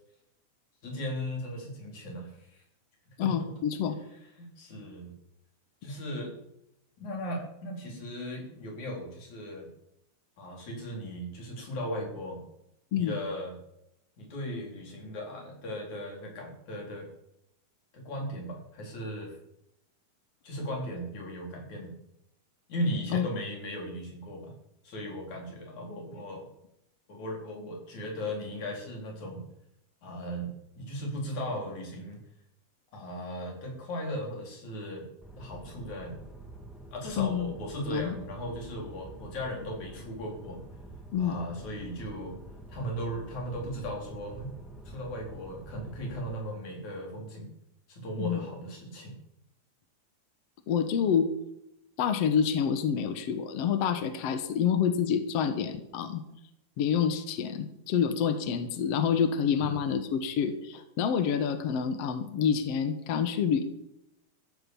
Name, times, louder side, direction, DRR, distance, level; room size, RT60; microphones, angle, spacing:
voice 1, 0.8-2.6 3.2-3.5 4.4-5.1 5.8-6.4 7.0-9.7 10.4-12.4 12.9-13.6 14.2-17.1 17.9-19.4 20.4-21.9 22.7-24.5 24.8-26.5 27.1-29.5 30.0-32.2 32.9-35.1 35.4-36.3 36.9-40.6 41.1-42.4 42.7-44.5 44.9-47.5 47.9-49.1 59.6-59.8, equal, 45° left, 0 dB, 5.1 m, -37 dB
voice 2, 3.2-4.0 12.9-13.2 23.1-23.3 37.2-37.5 37.9-38.1 41.1-41.4 48.2-48.4 50.7-51.3 52.0-56.2 56.8-63.6, left 7 dB, 65° left, 8 dB, 1.5 m, -27 dB
car inside driving fast diesel engine tire sound, 35.2-46.3, right 1 dB, ahead, 2.3 m, -47 dB
15.0 x 11.5 x 7.2 m, 0.83 s
omnidirectional pair, 4.7 m